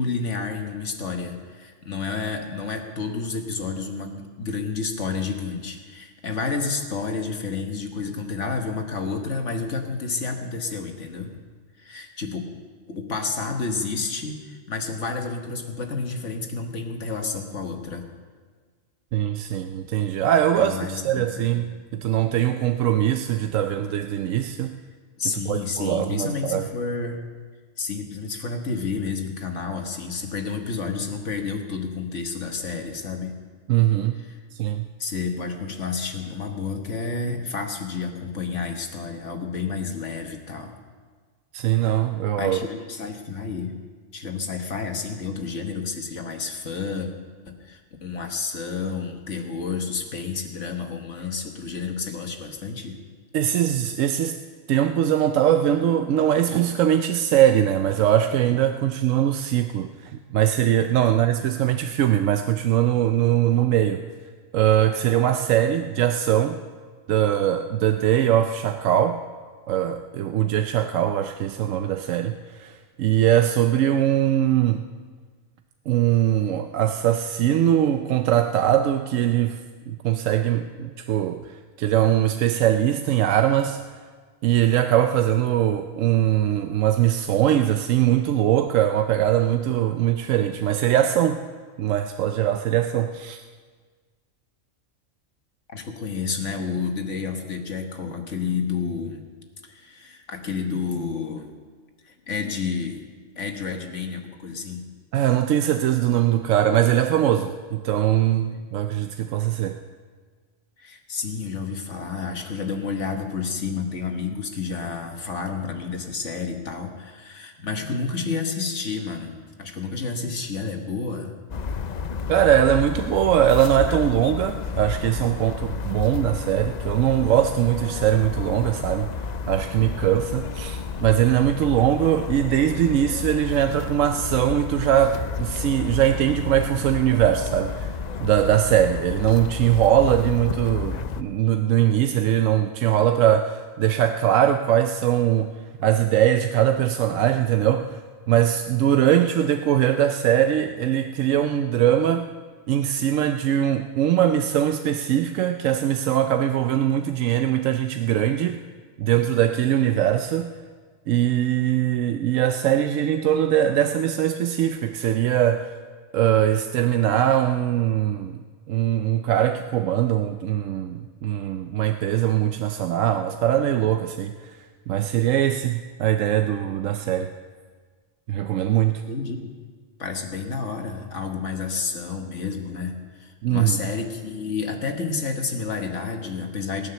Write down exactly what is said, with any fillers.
linear em uma história. Não é, não é todos os episódios uma grande história gigante. É várias histórias diferentes de coisas que não tem nada a ver uma com a outra, mas o que acontecer, aconteceu, entendeu? Tipo, o passado existe, mas são várias aventuras completamente diferentes que não tem muita relação com a outra. Sim, sim, entendi. Ah, eu gosto de série assim, que tu não tem o compromisso de estar vendo desde o início, que tu Sim, pode pular sim, algumas principalmente se partes. for. Sim, principalmente se for na T V mesmo, no canal, assim. Se você perdeu um episódio, você não perdeu todo o contexto da série, sabe? Uhum, sim. Você pode continuar assistindo uma boa, que é fácil de acompanhar a história, algo bem mais leve e tal. Sim, não, Aí eu... tirando sci-fi, tirando sci-fi, assim, tem outro gênero que você seja mais fã, um ação, um terror, suspense, drama, romance, outro gênero que você goste bastante? Esses, esses tempos eu não tava vendo, não é especificamente série, né? Mas eu acho que ainda continua no ciclo. Mas seria, não, não é especificamente filme, mas continua no, no, no meio. Ah, que seria uma série de ação, The, The Day of Chacal. Ah, o Dia de Chacal, acho que esse é o nome da série. E é sobre um, um assassino contratado que ele consegue, tipo, que ele é um especialista em armas e ele acaba fazendo um- umas missões assim muito louca, uma pegada muito muito diferente, mas seria ação, uma resposta geral seria ação. Acho que eu conheço, né? O The Day of the Jackal, aquele do. Aquele do. Ed. Ed Redmayne, alguma coisa assim. Ah, eu não tenho certeza do nome do cara, mas ele é famoso, então eu acredito que possa ser. Sim, eu já ouvi falar, acho que eu já dei uma olhada por cima. Tenho amigos que já falaram pra mim dessa série e tal. Mas acho que eu nunca cheguei a assistir, mano. Acho que eu nunca cheguei a assistir. Ela é boa? Cara, ela é muito boa, ela não é tão longa, acho que esse é um ponto bom da série, que eu não gosto muito de série muito longa, sabe? Acho que me cansa, mas ele não é muito longo e desde o início ele já entra com uma ação e tu já, se, já entende como é que funciona o universo, sabe? Da, da série. Ele não te enrola ali muito no, no início, ele não te enrola pra deixar claro quais são as ideias de cada personagem, entendeu? Mas durante o decorrer da série, ele cria um drama em cima de um- uma missão específica, que essa missão acaba envolvendo muito dinheiro e muita gente grande dentro daquele universo. E, e a série gira em torno de- dessa missão específica, que seria ah, exterminar um, um, um cara que comanda um- um- um- uma empresa multinacional, umas paradas meio loucas assim. Mas seria esse a ideia do, da série. Eu recomendo muito. Entendi. Parece bem da hora. Algo mais ação mesmo, né? Uma Uhum. série que até tem certa similaridade, apesar de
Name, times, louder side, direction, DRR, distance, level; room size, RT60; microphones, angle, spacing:
voice 1, 0.0-11.3 11.8-12.4 12.9-18.0 20.5-21.7 25.2-27.2 27.8-33.4 34.3-34.4 35.0-40.7 42.3-43.8 44.1-47.1 47.5-53.0 95.7-99.2 99.6-101.5 102.1-103.0 103.4-104.8 110.8-121.3 179.1-179.5 180.0-186.9, left 5 dB, 65° left, 4 dB, 1.7 m, -30 dB
voice 2, 19.1-24.8 25.2-26.7 33.7-34.1 34.5-34.9 41.5-42.6 53.3-54.4 54.7-64.1 64.5-66.6 67.1-69.2 69.7-74.8 75.9-79.6 79.9-83.8 84.4-91.4 91.8-93.4 105.1-109.8 122.3-129.1 129.5-145.5 145.8-148.0 148.3-152.3 152.7-158.6 159.0-160.5 161.1-165.7 166.1-177.3 178.3-179.0 183.4-183.8, right 11 dB, 80° right, 8 dB, 1.0 m, -21 dB
sound 1, 121.5-141.2, left 5 dB, 50° left, 0.5 m, -31 dB
18.0 x 9.6 x 6.8 m, 1.5 s
omnidirectional pair, 1.3 m